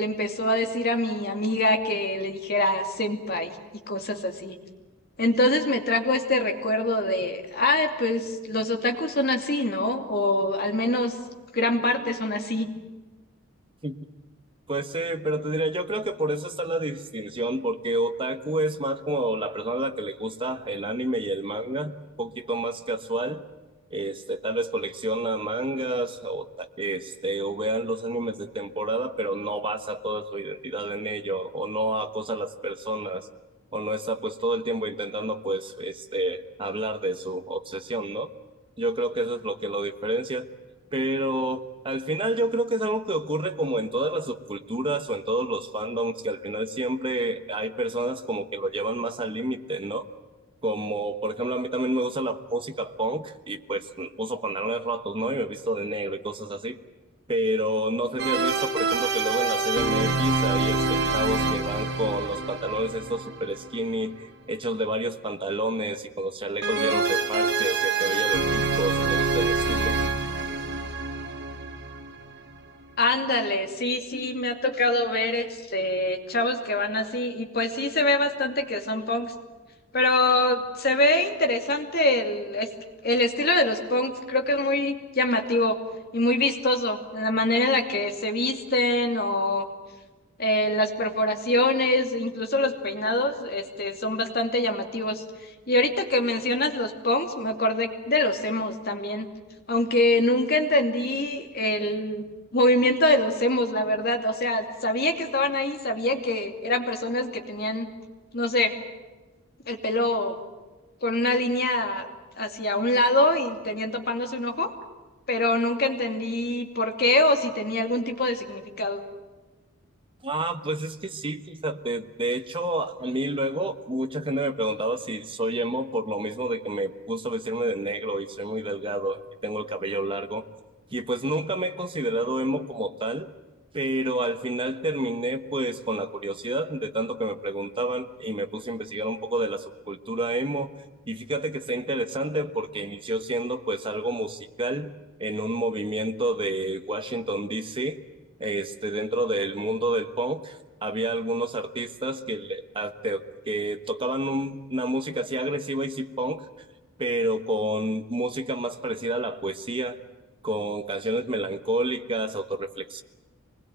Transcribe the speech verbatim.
Le empezó a decir a mi amiga que le dijera senpai y cosas así. Entonces me trajo este recuerdo de, ah, pues los otakus son así, ¿no? O al menos gran parte son así. Pues sí, pero te diré, yo creo que por eso está la distinción, porque otaku es más como la persona a la que le gusta el anime y el manga, un poquito más casual. Este, tal vez colecciona mangas o, este, o vean los animes de temporada, pero no basa toda su identidad en ello, o no acosa a las personas, o no está pues todo el tiempo intentando pues este, hablar de su obsesión, ¿no? Yo creo que eso es lo que lo diferencia, pero al final yo creo que es algo que ocurre como en todas las subculturas o en todos los fandoms, que al final siempre hay personas como que lo llevan más al límite, ¿no? Como, por ejemplo, a mí también me gusta la música punk y pues uso pantalones rotos, ¿no? Y me visto de negro y cosas así. Pero no sé si has visto, por ejemplo, que luego en la C D M X hay este, chavos que van con los pantalones estos super skinny, hechos de varios pantalones y con los chalecos llenos de parches y el cabello de picos y cosas del estilo. Ándale, sí, sí, me ha tocado ver este, chavos que van así y pues sí se ve bastante que son punks. Pero se ve interesante el, el estilo de los punks, creo que es muy llamativo y muy vistoso, la manera en la que se visten o eh, las perforaciones, incluso los peinados este, son bastante llamativos. Y ahorita que mencionas los punks, me acordé de los emos también, aunque nunca entendí el movimiento de los emos, la verdad. O sea, sabía que estaban ahí, sabía que eran personas que tenían, no sé, el pelo con una línea hacia un lado y tenían tapándose un ojo, pero nunca entendí por qué o si tenía algún tipo de significado. Ah, pues es que sí, fíjate, de hecho a mí luego mucha gente me preguntaba si soy emo por lo mismo de que me gusta vestirme de negro y soy muy delgado y tengo el cabello largo, y pues nunca me he considerado emo como tal. Pero al final terminé pues con la curiosidad de tanto que me preguntaban y me puse a investigar un poco de la subcultura emo y fíjate que está interesante porque inició siendo pues algo musical en un movimiento de Washington D C, este, dentro del mundo del punk. Había algunos artistas que, que tocaban un, una música así agresiva y sí punk, pero con música más parecida a la poesía, con canciones melancólicas, autorreflexivas.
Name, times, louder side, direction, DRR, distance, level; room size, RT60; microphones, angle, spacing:
voice 1, 0.0-3.5 3.9-4.5 5.2-11.1 11.5-12.7 73.0-79.3 79.9-82.7 83.0-85.8 86.1-89.6 90.4-95.2 95.7-99.3 99.7-102.2 102.5-107.9 108.3-108.7 109.7-110.3 111.0-112.1 112.4-114.7 115.3-119.0, left 1 dB, 50° left, 5 dB, 2.6 m, -24 dB
voice 2, 14.7-23.4 23.9-33.3 33.7-38.3 38.8-40.5 40.9-50.0 50.6-56.8 57.3-70.0 120.2-130.4 130.9-133.3 133.7-140.7 141.1-144.9 145.2-148.0 148.4-156.5 157.0-160.0 160.4-163.0, right 1 dB, 25° right, 7 dB, 1.3 m, -29 dB
sound 1, 58.2-64.1 66.6-72.4, right 4 dB, 55° right, 2.3 m, -26 dB
24.5 x 20.5 x 9.2 m, 1.2 s
head